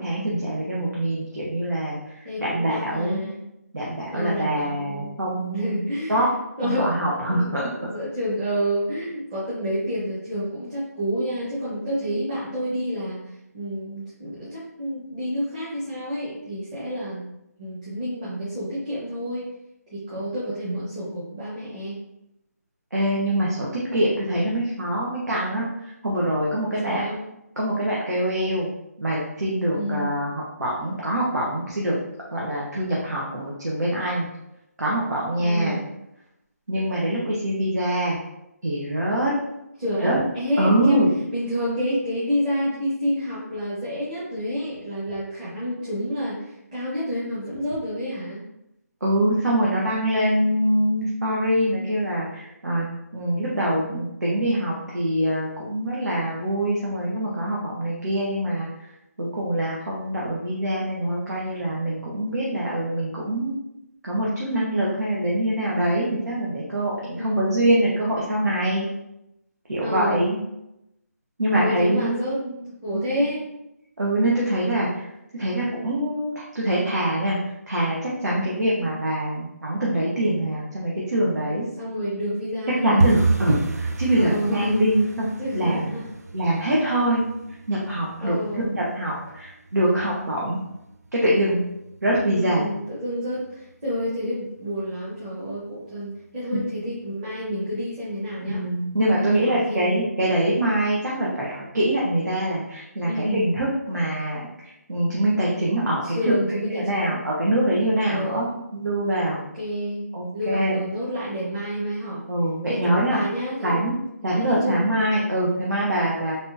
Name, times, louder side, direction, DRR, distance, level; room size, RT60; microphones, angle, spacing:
voice 1, 0.0-3.2 3.7-6.3 6.6-7.7 22.9-27.0 27.6-28.7 29.0-31.9 32.3-34.3 34.8-35.8 36.7-38.2 38.6-39.3 40.0-40.2 40.6-41.1 49.0-52.8 53.1-58.9 59.2-63.6 64.0-68.9 69.7-70.4 71.4-72.3 72.9-73.2 74.0-77.4 77.7-81.6 82.8-85.3 85.5-85.9 86.3-87.2 87.7-90.6 91.1-91.6 92.0-92.7 96.5-96.7 98.4-106.3 106.7-109.4 110.1-110.8 112.3-113.2 113.6-113.9 114.2-116.4, right 1 dB, 85° right, -5 dB, 0.9 m, -24 dB
voice 2, 2.2-3.4 4.1-6.3 6.6-17.3 17.6-19.5 19.9-22.0 26.8-27.2 29.7-30.1 35.4-35.9 39.8-41.0 41.3-48.4 67.1-67.5 69.8-70.2 71.5-73.4 81.3-83.1 84.1-84.8 85.4-86.1 88.2-88.7 92.3-98.6 99.3-99.9 103.1-103.5 105.4-107.2 108.1-108.5 109.4-110.1 110.3-112.2 112.6-114.0 114.3-114.9, equal, 25° right, -10 dB, 0.9 m, -29 dB
sound 1, 83.0-93.7 94.0-94.7 94.9-95.2 95.5-95.9 96.2-96.3 96.8-97.3 97.6-97.7 98.2-98.3, right 3 dB, 70° right, 0.4 m, -31 dB
3.5 x 2.6 x 2.6 m, 0.87 s
figure-of-eight pair, 160°, 9 cm